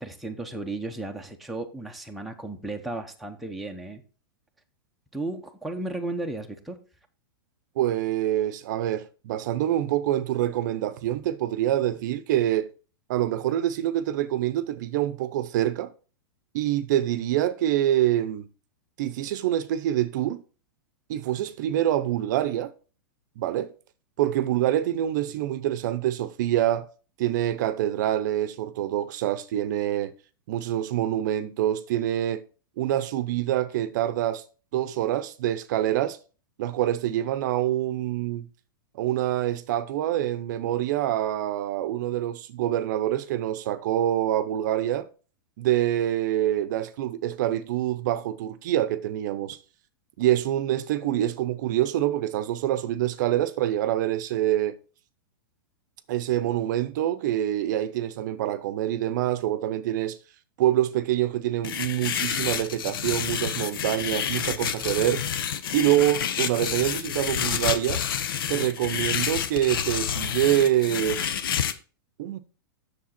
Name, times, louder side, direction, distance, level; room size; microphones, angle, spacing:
voice 1, 0.0-4.0 5.1-6.8, right 2 dB, ahead, 0.8 m, -34 dB
voice 2, 7.8-12.7 13.1-15.9 16.5-18.4 19.0-20.4 21.1-22.7 23.4-23.7 24.2-26.9 27.2-30.1 30.5-32.4 32.8-34.4 34.7-36.2 36.6-38.5 38.9-45.1 45.6-49.6 50.2-54.8 56.1-60.2 60.6-65.2 65.7-68.0 68.5-71.4 72.2-72.4, right 12 dB, 55° right, 0.7 m, -26 dB
sound 1, 61.6-71.7, left 8 dB, 75° left, 0.9 m, -29 dB
7.4 x 6.7 x 4.3 m
supercardioid pair, 150°, 12 cm